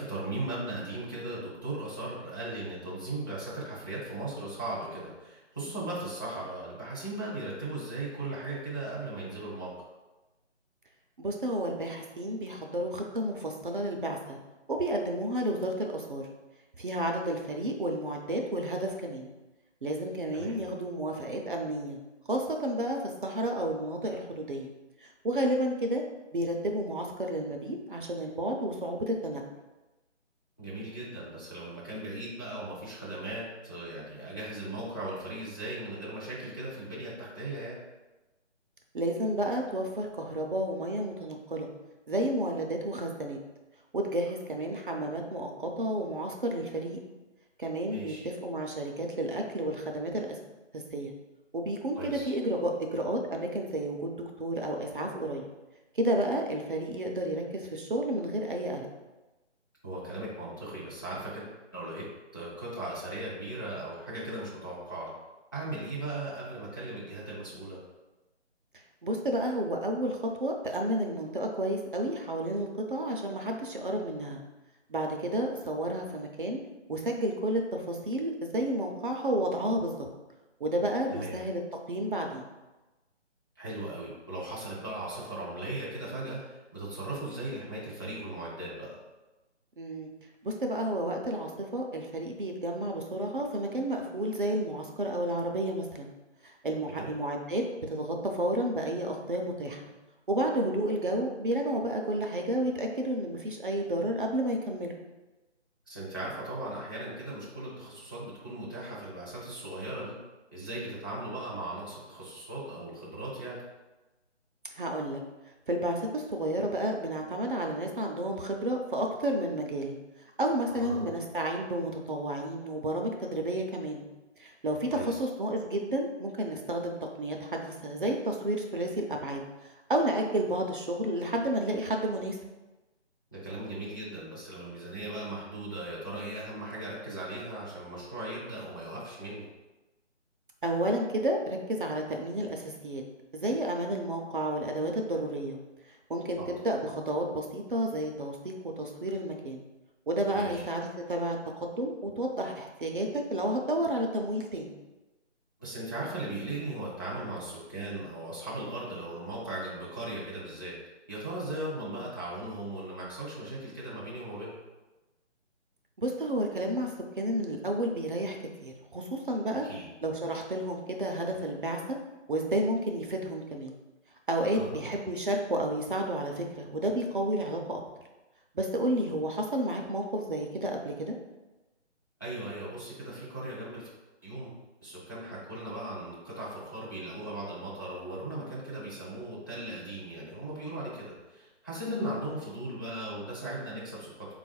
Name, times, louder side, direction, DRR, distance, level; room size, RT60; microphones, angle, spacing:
voice 1, 0.0-9.7 20.3-20.6 30.6-37.8 47.9-48.2 51.9-52.3 59.8-62.1 62.3-65.1 65.5-67.8 81.1-81.4 83.6-89.0 96.8-97.1 105.9-110.1 110.5-113.6 120.7-121.2 124.9-125.2 133.3-139.5 146.4-146.5 150.3-150.6 155.6-160.7 161.1-164.5 169.6-169.8 174.5-174.9 182.2-183.9 184.2-184.5 184.8-194.3, right 1 dB, 20° left, -7 dB, 0.5 m, -38 dB
voice 2, 11.2-14.4 14.7-16.3 16.8-19.3 19.8-22.0 22.3-24.7 25.0-26.0 26.3-29.4 38.9-41.7 42.1-43.4 43.9-47.0 47.6-50.4 50.7-51.1 51.5-55.5 56.0-58.9 69.0-74.4 74.9-76.6 76.9-80.1 80.6-81.6 81.9-82.5 89.8-90.1 90.4-96.1 96.4-99.8 100.3-104.9 114.7-115.2 115.7-119.9 120.4-124.1 124.4-129.4 129.9-132.4 140.6-143.0 143.3-145.6 145.9-148.4 148.8-149.6 150.1-154.7 161.9-162.1 166.0-169.7 170.0-172.0 172.3-173.7 174.3-177.8 178.5-181.1 191.9-192.2, right 1 dB, 45° right, 2 dB, 0.5 m, -31 dB
3.9 x 2.3 x 4.2 m, 1.1 s
figure-of-eight pair, 160°, 36 cm